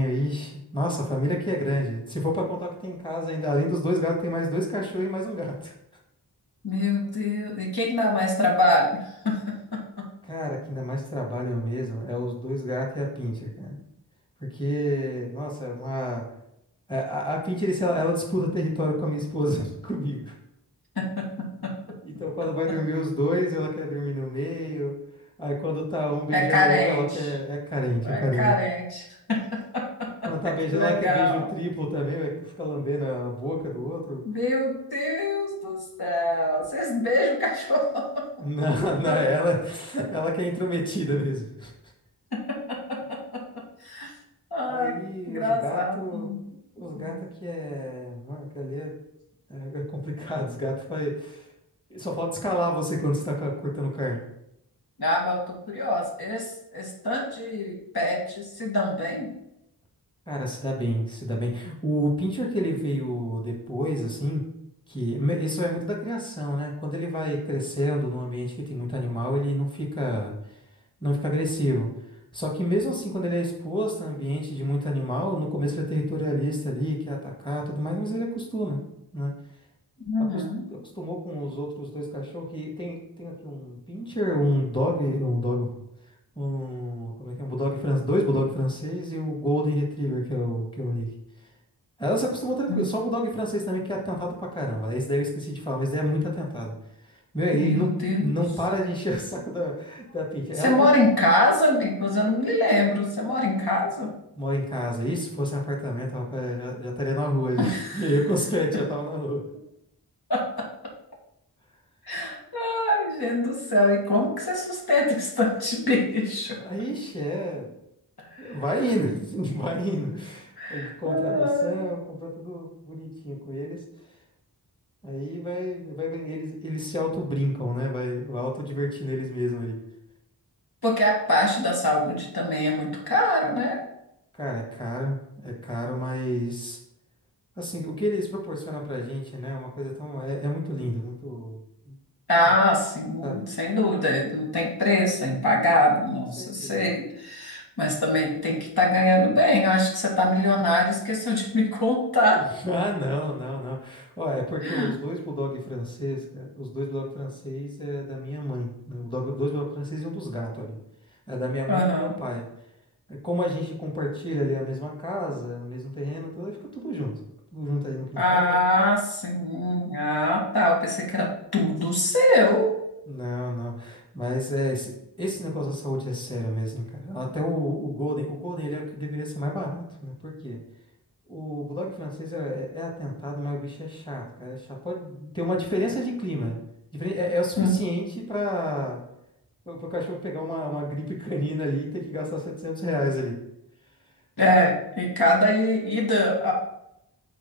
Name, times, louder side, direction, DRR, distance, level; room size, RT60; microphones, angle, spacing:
voice 1, 0.0-5.7 10.2-13.8 14.4-16.2 16.9-20.4 22.0-25.0 25.4-28.6 30.3-34.2 38.4-41.7 44.7-46.3 46.8-48.9 49.5-51.5 51.9-54.2 60.3-64.4 64.9-70.6 71.0-71.9 72.3-78.8 79.1-79.3 80.2-80.4 80.7-85.7 86.4-91.1 92.0-96.7 97.3-100.9 104.4-109.4 116.6-117.7 118.4-123.8 125.0-129.8 134.3-136.8 137.6-141.6 141.9-142.0 142.4-142.5 143.2-143.4 146.2-146.8 152.3-160.8 161.3-162.4 163.1-167.1 167.5-168.6 173.1-174.9 175.2-180.6 181.3-186.6 186.9-189.0 189.7-193.4, equal, 10° left, -1 dB, 1.8 m, -29 dB
voice 2, 6.6-10.1 20.9-21.7 26.3-27.0 28.0-30.3 30.7-31.5 34.2-38.2 39.1-39.3 42.3-44.1 44.5-44.9 45.3-46.4 46.9-47.2 55.0-59.3 80.1-80.6 92.7-92.9 97.5-98.4 100.6-104.1 107.6-108.0 110.3-110.7 112.1-116.6 118.3-118.6 120.6-121.8 130.8-133.8 142.3-152.5 154.6-154.9 161.7-162.1 168.2-172.8 187.6-187.7 194.4-196.5, left 1 dB, 65° left, -1 dB, 1.7 m, -24 dB
6.4 x 4.4 x 5.4 m, 0.80 s
wide cardioid pair, 60°, 40 cm